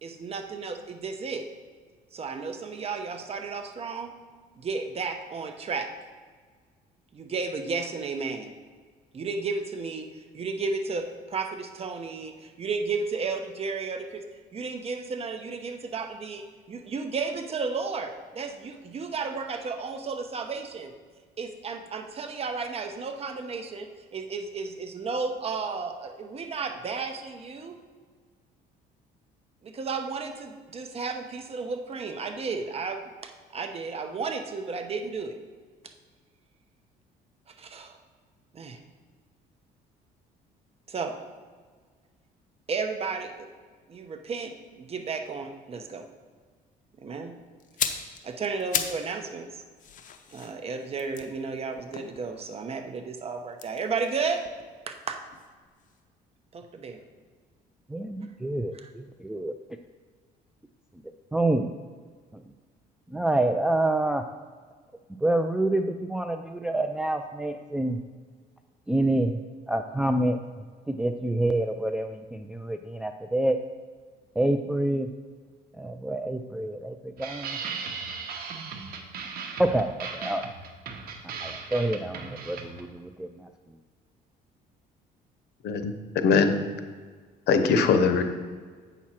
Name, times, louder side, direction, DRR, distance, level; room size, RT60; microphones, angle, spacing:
voice 1, 0.0-1.4 2.1-4.1 4.6-5.9 7.1-8.5 9.1-14.2 14.5-20.9 21.4-27.8 29.6-33.0 33.5-35.3 37.5-38.0 38.5-38.8 40.9-41.1 42.7-43.5 43.9-46.1 47.0-47.3 48.2-49.6 50.3-54.4 54.9-55.2 56.5-57.0 58.7-58.9, right 4 dB, 35° right, 5 dB, 0.9 m, -33 dB
sound 1, 47.6-49.1 49.4-52.7 53.5-55.5 55.8-56.0, left 7 dB, 50° left, 0.7 m, -36 dB
voice 2, 57.9-59.5 61.3-61.7 63.1-64.2 65.2-68.0 68.9-69.4 69.7-70.4 70.9-73.6 74.4-75.1 75.8-77.5 79.6-79.9 80.1-80.5 81.4-83.5, right 1 dB, 5° right, 6 dB, 0.3 m, -27 dB
sound 2, 77.2-82.9, right 5 dB, 60° right, 1.0 m, -37 dB
voice 3, 86.2-86.6 87.5-88.2, left 5 dB, 80° left, 8 dB, 0.8 m, -21 dB
8.2 x 6.1 x 4.4 m, 1.5 s
cardioid pair, 110°, 17 cm